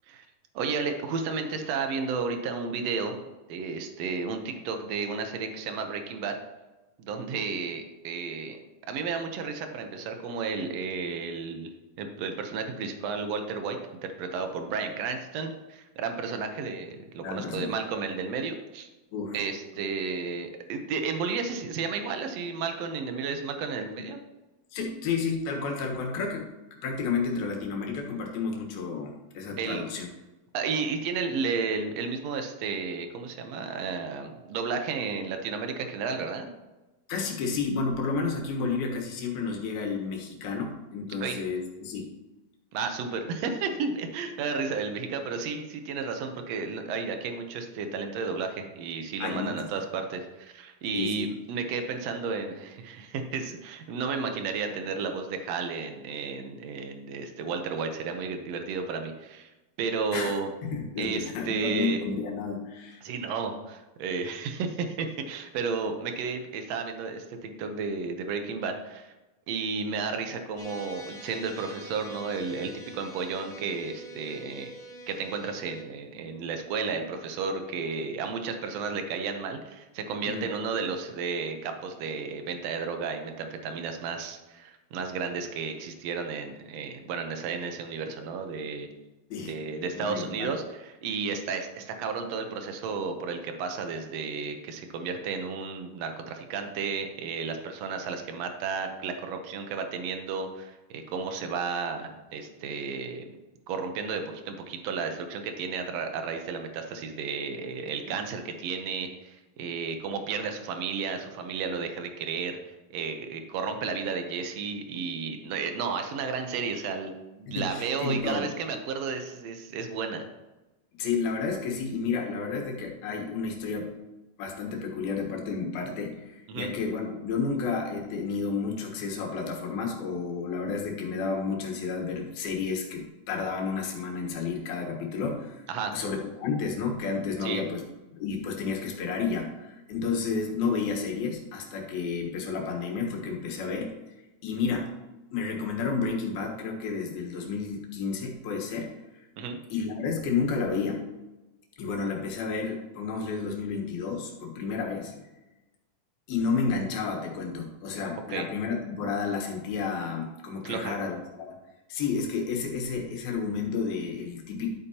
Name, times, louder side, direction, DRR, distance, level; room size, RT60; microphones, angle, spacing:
voice 1, 0.5-3.2 3.5-6.3 7.0-8.6 8.9-11.7 12.0-18.9 19.3-24.2 29.6-29.8 30.5-36.5 41.1-41.4 42.7-59.5 59.8-60.5 61.0-62.0 63.0-69.1 69.5-74.7 75.1-88.9 89.5-103.3 103.7-120.3 126.5-126.7 135.7-135.9 137.4-137.6 149.4-149.6 158.3-158.5 160.6-161.0, right 5 dB, 80° right, 5 dB, 1.5 m, -33 dB
voice 2, 17.2-17.8 19.1-19.4 24.7-26.4 26.8-30.1 37.1-42.1 49.2-49.7 50.9-51.3 60.1-60.3 60.6-63.0 80.3-80.5 89.3-89.6 90.0-90.5 108.1-108.2 117.5-118.5 121.0-123.9 124.4-135.6 135.9-137.9 138.1-143.9 144.4-144.9 145.3-149.3 149.7-151.1 151.8-155.2 156.3-161.6 161.9-164.7, left 5 dB, 85° left, 0 dB, 3.3 m, -31 dB
sound 1, 70.6-75.8, equal, 35° left, 2.7 m, -46 dB
12.0 x 8.5 x 2.9 m, 1.1 s
omnidirectional pair, 4.2 m